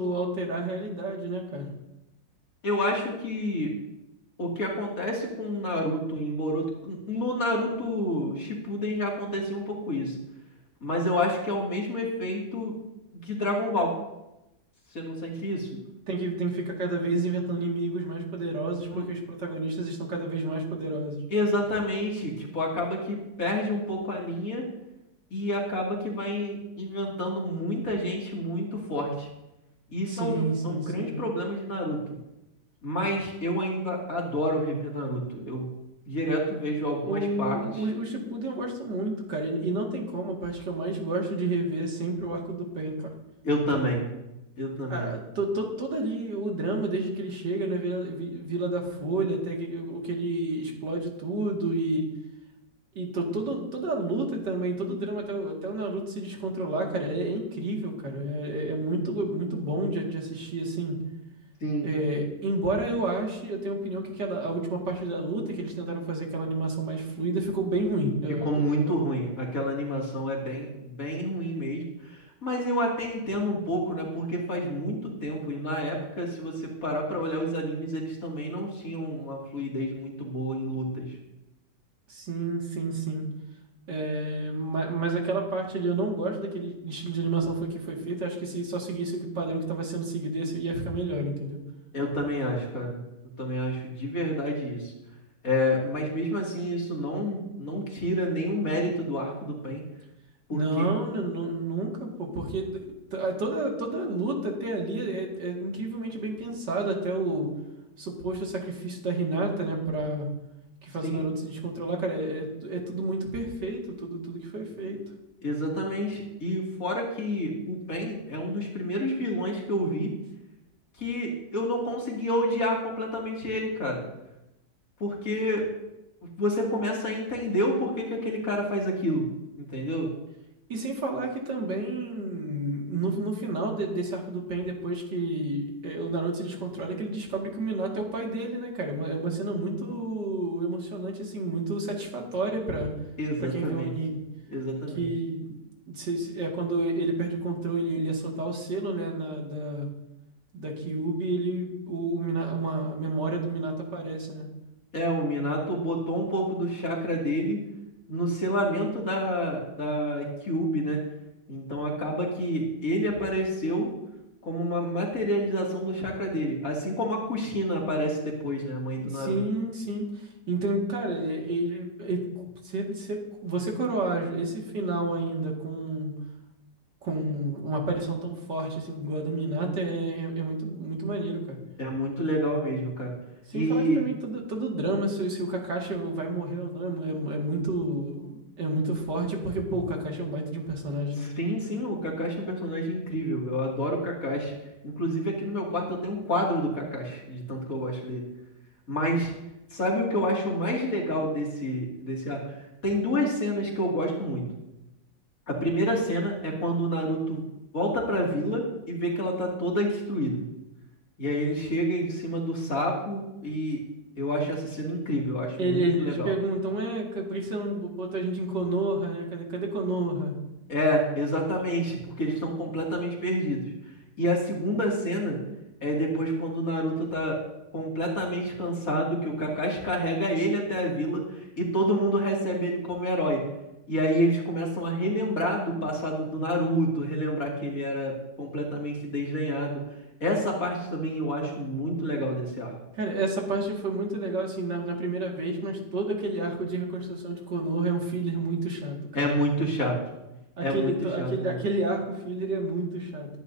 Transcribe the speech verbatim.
alterar a realidade, né, cara? Eu acho que o que acontece com o Naruto em Boruto, no Naruto Shippuden já acontecia um pouco isso, mas eu acho que é o mesmo efeito de Dragon Ball. Você não sente isso? Tem que, tem que ficar cada vez inventando inimigos mais poderosos, porque os protagonistas estão cada vez mais poderosos. Exatamente, tipo, acaba que perde um pouco a linha e acaba que vai inventando muita gente muito forte. Isso sim, é um, sim, um sim. grande problema de Naruto. Mas eu ainda adoro rever Naruto. Eu direto vejo algumas o, partes. O, o Shippuden eu gosto muito, cara. E não tem como, a parte que eu mais gosto de rever é sempre o arco do Pen, cara. Eu também. Eu também. Ah, to, to, todo ali, o drama, desde que ele chega na Vila, Vila da Folha, até que, que ele explode tudo e... E to, todo, toda a luta também, todo o drama, até, até o Naruto se descontrolar, cara, é, é incrível, cara. É, é muito, muito bom de, de assistir, assim. Sim. É, embora eu ache, eu tenho a opinião que aquela, a última parte da luta, que eles tentaram fazer aquela animação mais fluida, ficou bem ruim. Ficou eu, muito ruim. Aquela animação é bem, bem ruim mesmo. Mas eu até entendo um pouco, né? Porque faz muito tempo. E na época, se você parar pra olhar os animes, eles também não tinham uma fluidez muito boa em lutas. Sim, sim, sim. É, mas, mas aquela parte ali eu não gosto daquele estilo de animação que foi feito. Acho que se só seguisse o padrão que estava sendo seguido ia ficar melhor, entendeu? Eu também acho, cara. Eu também acho de verdade isso. É, mas mesmo assim isso não, não tira nenhum mérito do arco do Pen. Porque... Não, não, nunca, pô, porque toda, toda luta até ali é, é incrivelmente bem pensada. Até o suposto sacrifício da Hinata, né, pra... que faz o Naruto se descontrolar, cara, é, é tudo muito perfeito, tudo, tudo que foi feito. Exatamente, e fora que o Pen é um dos primeiros vilões que eu vi que eu não conseguia odiar completamente ele, cara. Porque você começa a entender o porquê que aquele cara faz aquilo, entendeu? E sem falar que também, no, no final de, desse arco do Pen, depois que o Naruto se descontrola, que ele descobre que o Minato é o pai dele, né, cara? É uma, é uma cena muito... emocionante, assim, muito satisfatória pra, pra quem vê o anime. Exatamente. Que se, é quando ele perde o controle e ele ia soltar o selo, né, na, da, da Kyuubi, ele, o, uma memória do Minato aparece, né? É, o Minato botou um pouco do chakra dele no selamento da, da Kyuubi, né? Então acaba que ele apareceu como uma materialização do chakra dele. Assim como a Kushina aparece depois, né? A mãe do Naruto. Sim, sim. Então, cara, ele, ele, você, você, você coroar esse final ainda com, com uma aparição tão forte assim, igual a do Minato é, é, é muito, muito maneiro, cara. É muito legal mesmo, cara. Sim, e... falar que também todo, todo o drama, se, se o Kakashi vai morrer ou não, é, é muito... É muito forte porque, pô, o Kakashi é um baita de um personagem. Sim, sim, o Kakashi é um personagem incrível. Eu adoro o Kakashi. Inclusive aqui no meu quarto eu tenho um quadro do Kakashi, de tanto que eu gosto dele. Mas sabe o que eu acho mais legal desse, desse arco? Tem duas cenas que eu gosto muito. A primeira cena é quando o Naruto volta pra vila e vê que ela tá toda destruída. E aí ele chega em cima do sapo e... Eu acho essa cena incrível, eu acho ele, muito legal. Eles perguntam, é, por que você não botou a gente em Konoha, né? Cadê, cadê Konoha? É, exatamente, porque eles estão completamente perdidos. E a segunda cena é depois quando o Naruto tá completamente cansado, que o Kakashi carrega ele até a vila e todo mundo recebe ele como herói. E aí eles começam a relembrar do passado do Naruto, relembrar que ele era completamente desdenhado. Essa parte também eu acho muito legal desse arco. Cara, essa parte foi muito legal assim na, na primeira vez, mas todo aquele arco de reconstrução de Konoha é um filler muito chato. Cara. É muito chato. Aquele, é muito chato. Aquele, aquele arco filler é muito chato.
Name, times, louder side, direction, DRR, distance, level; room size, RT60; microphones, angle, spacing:
voice 1, 0.0-1.7 16.1-21.2 30.1-31.2 37.0-43.1 44.9-52.1 53.0-61.0 61.8-69.0 82.1-83.3 83.9-91.6 100.5-107.5 108.0-110.3 110.8-115.0 130.7-142.9 143.4-144.2 144.9-145.5 145.9-149.9 150.5-154.4 169.0-176.1 177.0-181.6 183.5-191.3 215.6-220.4 222.3-222.5 242.9-249.3 250.6-253.4, right 2 dB, 80° right, 0 dB, 2.7 m, -30 dB
voice 2, 2.6-3.7 4.4-10.2 10.8-12.7 13.1-13.9 14.9-15.7 18.9-19.0 21.3-24.6 25.3-29.3 29.9-32.0 32.8-35.7 36.1-37.6 43.4-44.1 44.6-45.1 61.6-61.9 68.4-81.0 91.9-93.0 93.4-94.9 95.4-99.8 100.5-100.9 111.0-111.2 115.4-120.1 121.0-124.0 125.0-125.6 126.4-129.3 129.6-130.1 143.2-143.9 144.5-145.1 154.9-157.6 158.1-161.0 161.5-163.9 164.4-169.4 181.8-183.1 183.5-184.1 191.2-194.5 194.8-198.3 198.9-199.3 199.7-202.6 202.8-204.5 205.5-207.4 207.7-210.5 211.2-213.8 214.2-216.3 220.7-223.7 224.2-225.4 225.8-227.4 227.7-233.4 233.9-239.8 240.2-242.7 249.1-249.9 250.6-251.6, equal, 50° left, -2 dB, 2.8 m, -28 dB
20.0 x 10.5 x 2.7 m, 0.92 s
omnidirectional pair, 1.8 m